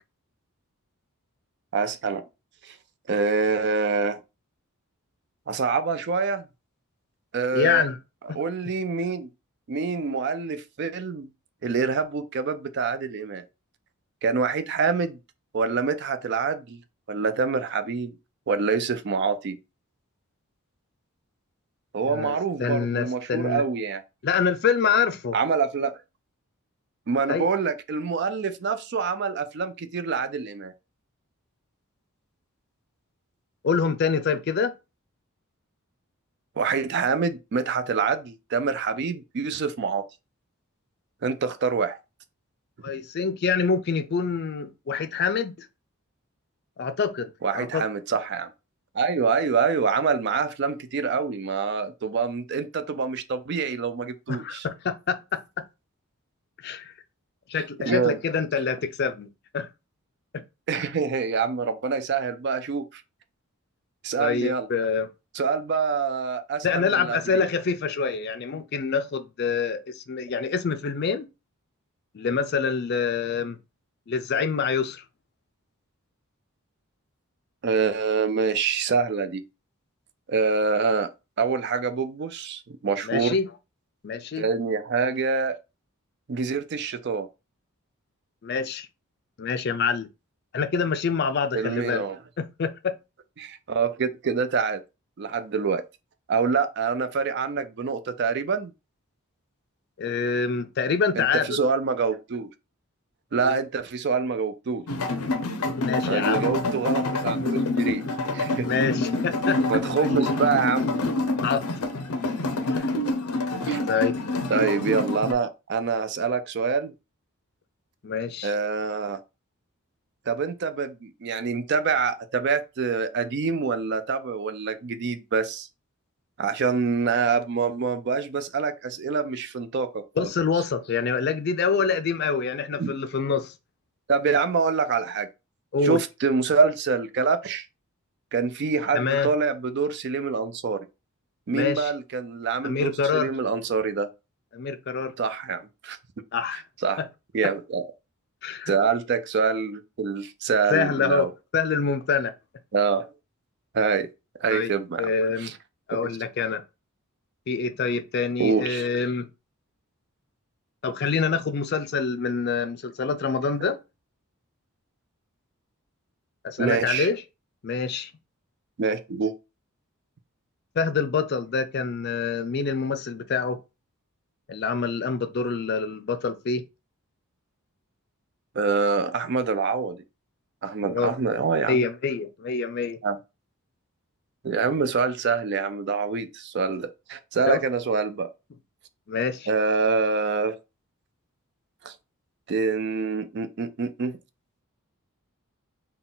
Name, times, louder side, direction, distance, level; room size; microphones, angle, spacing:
voice 1, 1.7-2.2 2.6-2.8 3.1-4.2 5.5-6.5 7.3-7.8 8.3-9.3 9.7-11.3 11.6-13.4 14.2-15.2 15.5-16.8 17.1-18.1 18.5-19.6 21.9-24.0 25.3-26.0 27.1-30.7 36.6-40.0 41.2-42.0 47.4-48.5 48.9-54.7 57.8-58.2 60.7-63.0 64.0-64.7 65.3-67.4 77.6-79.4 80.3-81.1 81.4-83.4 84.4-85.6 86.3-87.3 91.5-92.2 93.4-94.8 95.2-95.8 96.3-98.7 101.2-102.5 103.3-104.9 106.1-108.8 109.7-110.9 113.7-113.8 114.5-116.9 118.4-119.2 120.3-125.7 126.4-130.3 132.8-132.9 134.1-135.3 135.8-137.7 138.3-140.9 141.5-144.1 145.2-146.0 146.8-147.0 147.3-147.8 148.7-151.3 152.7-153.1 153.7-154.1 154.4-155.0 155.4-155.5 158.4-158.9 166.6-167.1 168.8-169.3 178.6-180.0 180.6-181.8 183.0-183.2 184.4-188.3 189.5-190.5 191.8-191.9 192.5-194.2, right 5 dB, 50° right, 0.4 m, -25 dB
voice 2, 7.5-8.0 8.3-8.4 22.0-23.6 24.2-25.4 27.3-27.5 33.6-34.7 42.8-45.7 46.8-47.8 54.3-55.4 56.6-56.9 57.5-59.3 59.5-59.7 60.3-60.4 64.2-65.1 66.6-71.3 72.1-73.6 74.1-75.0 83.0-83.5 84.0-84.4 88.4-88.9 89.4-90.1 90.5-92.0 92.4-93.0 100.0-101.6 103.4-103.6 105.8-106.4 108.6-109.6 110.0-110.1 111.4-111.6 112.7-112.9 113.9-114.2 118.0-118.5 130.2-133.5 135.7-136.0 138.9-139.3 141.5-141.9 142.6-143.3 144.5-145.1 146.3-146.6 147.0-147.1 148.4-148.7 150.7-151.3 151.5-152.3 154.5-154.7 155.0-155.5 155.9-156.6 157.5-159.3 160.8-163.8 166.4-167.2 167.6-168.1 170.8-173.6 174.5-176.6 180.9-181.1 181.7-183.0 187.5-187.6 189.1-189.5, left 5 dB, 45° left, 0.4 m, -26 dB
sound 1, 104.9-115.3, left 2 dB, 85° left, 0.6 m, -26 dB
3.8 x 2.3 x 3.8 m
head